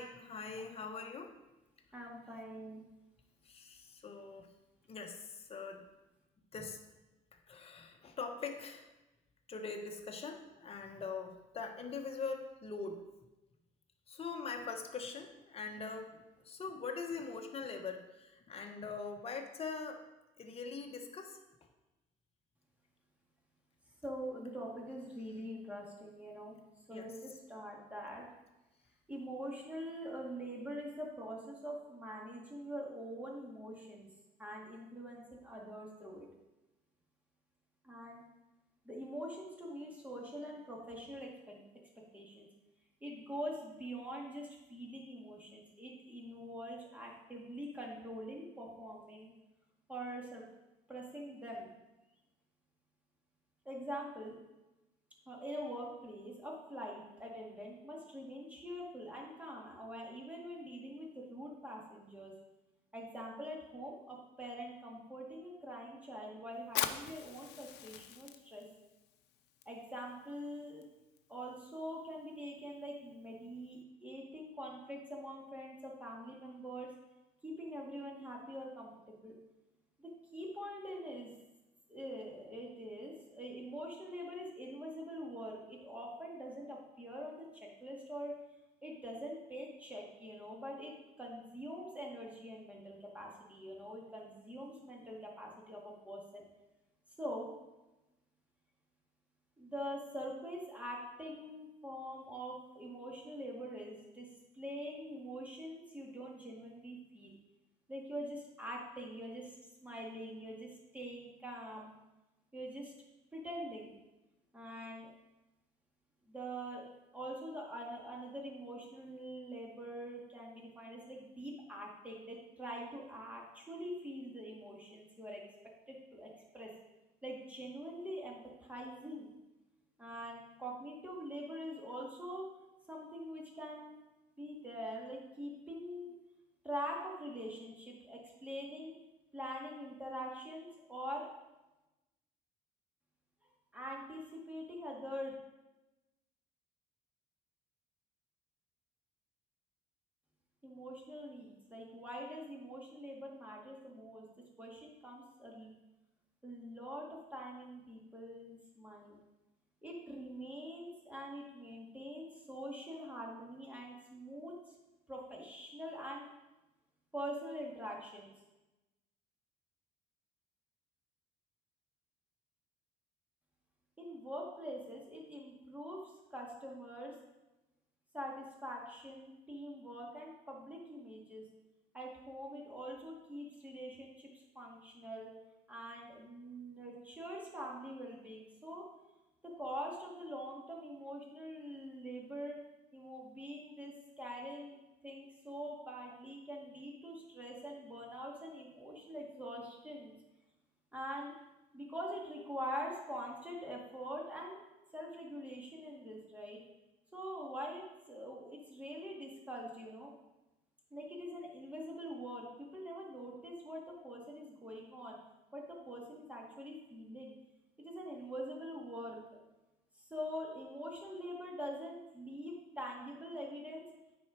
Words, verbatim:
Hi, how are you? I'm fine. So, yes, uh, this topic today discussion and uh, the individual load. So, my first question and uh, so, what is emotional labor and uh, why it's uh, really discuss? So the topic is really interesting, you know. So let's just Yes. start that. Emotional uh, labor is the process of managing your own emotions and influencing others through it. And the emotions to meet social and professional expect- expectations. It goes beyond just feeling emotions. It involves actively controlling, performing, or suppressing them. Example, Uh, in a workplace, a flight attendant must remain cheerful and calm uh, even when dealing with rude passengers. Example at home, a parent comforting a crying child while hiding their own frustration or stress. Example also can be taken like mediating conflicts among friends or family members, keeping everyone happy or comfortable. The key point in is uh, it is uh, emotional labor is invisible work. It often doesn't appear on the checklist or it doesn't pay check, you know, but it consumes energy and mental capacity, you know, it consumes mental capacity of a person. So the surface acting form of emotional labor is displaying emotions you don't genuinely feel. Like you're just acting, you're just smiling, you're just staying calm, you're just pretending. And the also the an- another emotional labor can be defined as like deep acting, like trying to actually feel the emotions you are expected to express, like genuinely empathizing. And cognitive labor is also something which can be there, like keeping track of relationships, explaining, planning interactions, or anticipating others. Emotional needs, like why does emotional labor matters the most? This question comes a, l- a lot of time in people's mind. It remains and it maintains social harmony and smooths professional and personal interactions. In workplaces, it improves customers' satisfaction, teamwork, and public images. At home, it also keeps relationships functional and nurtures family well being. So, the cost of the long term emotional labor, emo- being this carrying things so badly, can lead to stress and burnouts and emotional exhaustions. And because it requires constant effort and self regulation in this, right? So why it's uh, it's rarely discussed, you know, like it is an invisible work. People never notice what the person is going on, what the person is actually feeling. It is an invisible work. So emotional labor doesn't leave tangible evidence.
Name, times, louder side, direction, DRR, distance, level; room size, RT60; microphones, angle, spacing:
voice 1, 0.0-1.3 3.4-4.5 4.9-5.8 6.5-6.8 7.5-8.9 9.5-13.0 14.1-16.2 16.4-20.0 20.4-21.4 26.9-27.1, left 4 dB, 35° left, 3 dB, 1.1 m, -43 dB
voice 2, 1.9-2.8 24.0-26.6 26.9-28.2 29.1-34.1 34.4-36.3 37.8-38.2 38.8-41.6 42.1-42.5 43.0-49.3 49.9-50.4 50.9-51.7 53.7-54.4 55.3-62.3 62.9-68.6 69.7-70.8 71.3-76.9 77.4-79.4 80.0-81.3 81.9-88.3 88.8-96.4 97.2-97.5 99.6-104.3 104.5-107.3 107.9-109.5 109.8-111.9 112.5-112.9 113.3-113.9 114.5-115.1 116.3-116.8 117.1-125.4 125.9-126.7 127.2-129.3 130.0-132.5 132.9-134.0 134.4-136.1 136.6-138.9 139.3-141.3 143.4-145.3 150.6-154.3 154.6-155.7 156.4-159.2 159.8-164.8 165.1-166.3 167.1-168.3 174.0-176.0 176.3-177.1 178.1-181.4 181.9-185.3 185.7-188.8 189.4-192.6 192.9-200.1 200.9-201.3 201.7-204.6 204.9-206.6 207.1-210.1 210.9-215.2 215.5-217.3 217.8-219.2 220.0-223.8, equal, 10° right, -2 dB, 2.1 m, -44 dB
Fire, 66.6-73.8, left 11 dB, 80° left, 0.6 m, -45 dB
9.2 x 4.5 x 5.0 m, 1.0 s
cardioid pair, 110°, 17 cm